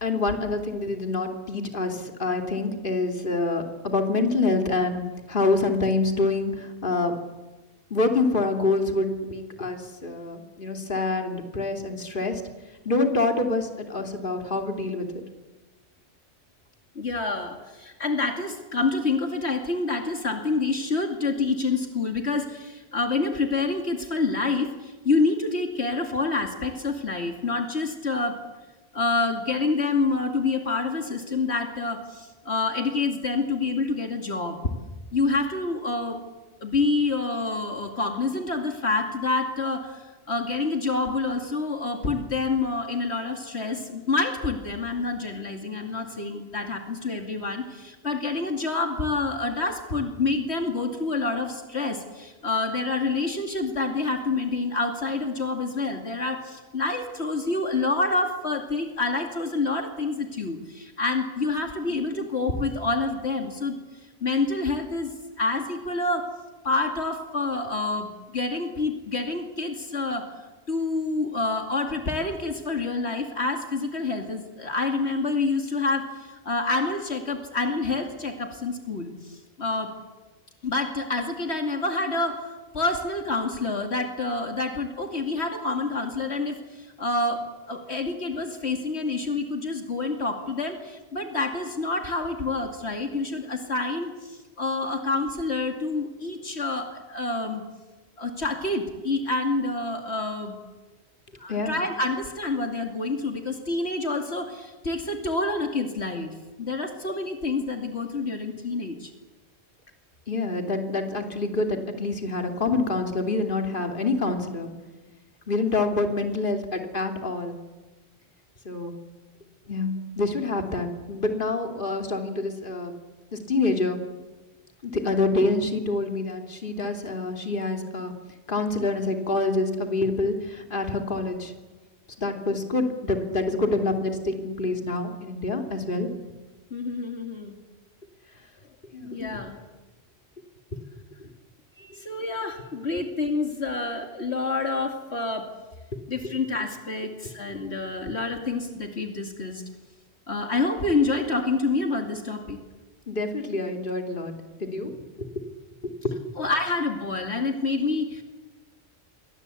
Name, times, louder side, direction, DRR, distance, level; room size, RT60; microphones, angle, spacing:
voice 1, 0.0-7.2 7.9-12.4 12.8-15.1 61.9-62.0 101.5-101.8 110.3-114.7 115.5-117.6 118.6-118.9 119.7-122.9 123.3-124.0 124.8-128.1 128.5-131.5 132.2-136.1 138.9-139.2 141.2-141.3 153.1-154.3 154.6-154.9 155.2-155.3 156.0-156.1, left 3 dB, 50° left, 4 dB, 3.0 m, -26 dB
voice 2, 17.0-28.4 28.9-34.6 35.1-36.2 36.6-63.8 64.2-65.1 65.4-66.3 66.6-79.9 80.6-97.6 98.2-100.6 101.4-109.1 136.7-137.6 139.1-139.6 141.8-145.5 146.1-149.6 150.3-152.6 156.4-158.2, left 3 dB, 70° left, 4 dB, 2.7 m, -27 dB
28.0 x 23.5 x 8.3 m, 1.2 s
omnidirectional pair, 1.1 m